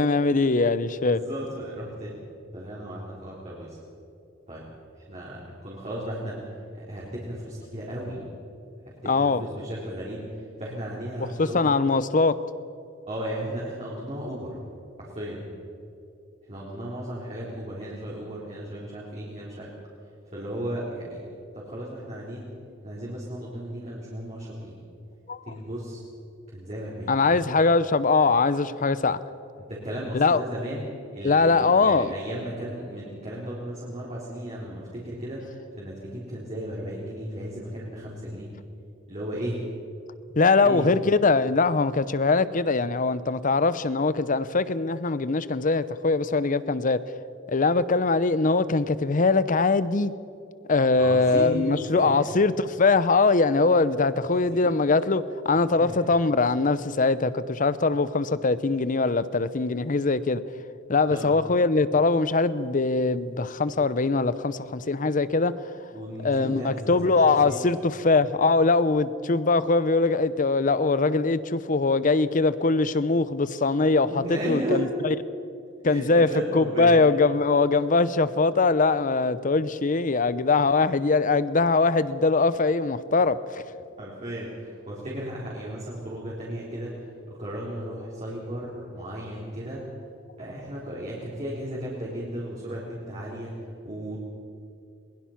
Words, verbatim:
هنعمل ايه يعني؟ مش فاهم. بالظبط، رحت بنينا واحدة فكر مثلا. طيب احنا كنا خلاص بقى، احنا هلكتنا فلوس كتير قوي، هلكتنا فلوس اه، بشكل غريب. فاحنا قاعدين على وخصوصا الفطار. على المواصلات. اه يعني احنا احنا قضيناها اوبر حرفيا. احنا قضيناها معظم الحاجات اوبر، هنا شويه اوبر، هنا شويه مش عارف ايه، هنا مش عارف. فاللي هو يعني طب خلاص بقى احنا قاعدين، احنا عايزين بس نقعد قدام النيل، انا مش مهم اشرب ايه. تيجي تبص، كان زارع انا منه عايز اصلا. حاجه اشرب، اه عايز اشرب حاجه ساقعه. انت الكلام اصلا ده لا، زمان. ال لا، لا، ال يعني اه. ايام ما كان من الكلام دوت مثلا من اربع سنين، انا لما افتكر كده، فانك تجيب كنزايه ب اربعين جنيه في عز ما كانت ب خمسة جنيه. اللي هو ايه؟ لا، لا، ايه؟ وغير كده، لا هو ما كانش بيها لك كده يعني. هو انت ما تعرفش ان هو كان زي- انا فاكر ان احنا ما جبناش كان زي اخويا، بس هو اللي جاب كان زي. اللي انا بتكلم عليه ان هو كان كاتبها لك عادي. آه عصير مسلوق، عصير تفاح. تفاح، اه يعني هو بتاعت اخويا دي لما جات له. انا طلبت تمر عن نفسي ساعتها، كنت مش عارف طلبه ب خمسة وتلاتين جنيه ولا ب تلاتين جنيه، حاجه زي كده. لا بس هو اه، اخويا اللي طلبه مش عارف ب خمسة واربعين ولا ب خمسة وخمسين، حاجه زي كده. آه، ونجيب مكتوب له ازازه عصير شاي. تفاح، اه لا، وتشوف بقى اخويا بيقول لك إنت- لا، والراجل ايه تشوفه وهو جاي كده بكل شموخ بالصينيه وحاطط له الكنزايه. كنزايه في ازازه الكوبايه كوبايه. وجنب وجنبها الشفاطه. لا ما تقولش ايه، اجدعها واحد يعني، اجدعها واحد اداله قفا ايه محترم. حرفيا. وافتكر ح- ح- يعني مثلا خروجه تانية كده، قررنا نروح سايبر معين كده. احنا ك- يعني كان في اجهزه جامده جدا وسرعه نت عاليه.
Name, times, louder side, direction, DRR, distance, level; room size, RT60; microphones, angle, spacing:
voice 1, 0.0-1.2 9.1-9.4 11.4-12.3 25.3-25.4 27.1-29.2 30.1-30.4 31.2-32.1 40.4-47.0 47.5-50.1 50.7-60.4 60.9-65.5 66.2-75.1 75.8-83.6, left 3 dB, 45° left, 16 dB, 0.7 m, -22 dB
voice 2, 0.9-2.2 2.5-3.8 4.5-4.6 5.0-6.4 6.7-8.2 8.8-11.7 13.1-14.5 15.0-15.4 16.5-19.7 20.3-21.2 21.5-22.5 22.8-24.8 25.5-26.0 26.5-27.3 29.6-30.8 31.1-38.5 39.1-39.6 40.6-40.9 51.0-52.3 54.5-54.7 55.8-56.0 61.1-61.3 65.9-67.7 74.1-74.9 75.8-77.0 84.0-89.8 90.4-93.5 93.8-94.2, equal, 35° right, -6 dB, 4.0 m, -35 dB
22.0 x 21.0 x 5.9 m, 2.6 s
head